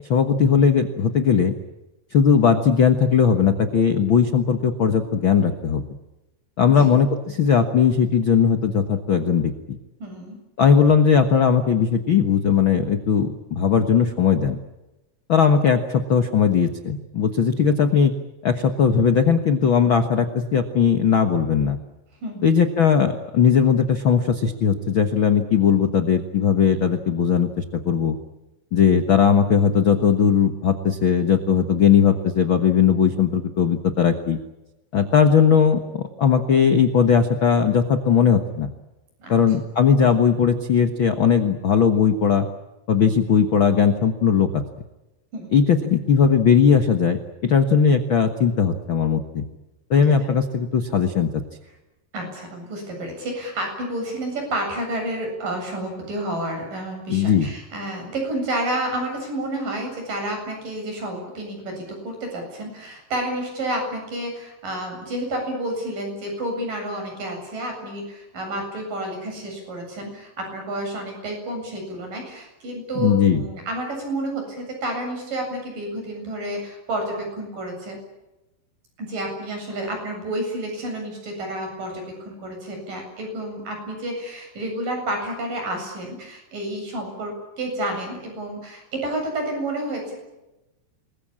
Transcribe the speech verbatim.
সভাপতি হলে গে হতে গেলে শুধু বাহ্যিক জ্ঞান থাকলেও হবে না, তাকে বই সম্পর্কেও পর্যাপ্ত জ্ঞান রাখতে হবে। তো আমরা মনে করতেছি যে আপনি সেটির জন্য হয়তো যথার্থ একজন ব্যক্তি। হুম। তো আমি বললাম যে, "আপনারা আমাকে এই বিষয়টি বুঝে মানে একটু ভাবার জন্য সময় দেন।" তারা আমাকে এক সপ্তাহ সময় দিয়েছে। বলছে যে, "ঠিক আছে আপনি এক সপ্তাহ ভেবে দেখেন কিন্তু আমরা আশা রাখতেছি আপনি না বলবেন না।" হুম। তো এই যে একটা নিজের মধ্যে একটা সমস্যা সৃষ্টি হচ্ছে যে আসলে আমি কি বলব তাদের, কিভাবে তাদেরকে বোঝানোর চেষ্টা করব যে তারা আমাকে হয়তো যতদূর ভাবতেছে, যত হয়তো জ্ঞানী ভাবতেছে বা বিভিন্ন বই সম্পর্কিত অভিজ্ঞতা রাখি, আ তার জন্য অ আমাকে এই পদে আসাটা যথার্থ মনে হচ্ছে না। কারণ আচ্ছা। আমি যা বই পড়েছি এর চেয়ে অনেক ভালো বই পড়া বা বেশি বই পড়া জ্ঞানসম্পন্ন লোক আছে। হুম। এইটা থেকে কিভাবে বেরিয়ে আসা যায় এটার জন্যই একটা চিন্তা হচ্ছে আমার মধ্যে। তাই আমি আপনার কাছ থেকে একটু সাজেশন চাচ্ছি। আচ্ছা, বুঝতে পেরেছি। আপনি বলছিলেন যে পাঠাগারের আ সভাপতি হওয়ার আ বিষয়। জি, আ দেখুন, যারা আমার কাছে মনে হয় যে যারা আপনাকে এই যে সভাপতি নির্বাচিত করতে চাচ্ছেন, তারা নিশ্চয়ই আপনাকে আ যেহেতু আপনি বলছিলেন যে প্রবীণ আরো অনেকে আছে, আপনি আ মাত্রই পড়ালেখা শেষ করেছেন। আপনার বয়স অনেকটাই কম সেই তুলনায়। কিন্তু জি, উম আমার কাছে মনে হচ্ছে যে তারা নিশ্চয়ই আপনাকে দীর্ঘদিন ধরে পর্যবেক্ষণ করেছে। যে আপনি আসলে আপনার বই সিলেকশন ও নিশ্চয়ই তারা পর্যবেক্ষণ করেছে ট্যা এবং আপনি যে রেগুলার পাঠাগারে আসেন, এই সম্পর্কে জানেন এবং এটা হয়তো তাদের মনে হয়েছে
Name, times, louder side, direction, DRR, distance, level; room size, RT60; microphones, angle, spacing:
voice 1, 0.1-1.5 2.1-5.8 6.6-9.8 10.6-14.6 15.3-18.1 18.4-21.8 22.4-28.2 28.7-34.4 34.9-38.7 39.3-42.5 42.9-44.6 45.5-49.4 49.9-51.4 57.1-57.5 72.9-73.4, left 7 dB, 75° left, 8 dB, 1.1 m, -18 dB
voice 2, 10.0-10.4 22.2-22.5 39.2-39.4 45.3-45.5 49.9-50.0 52.1-78.0 79.0-90.1, right 1 dB, 55° right, 3 dB, 9.4 m, -30 dB
26.5 x 21.5 x 8.8 m, 0.99 s
omnidirectional pair, 4.6 m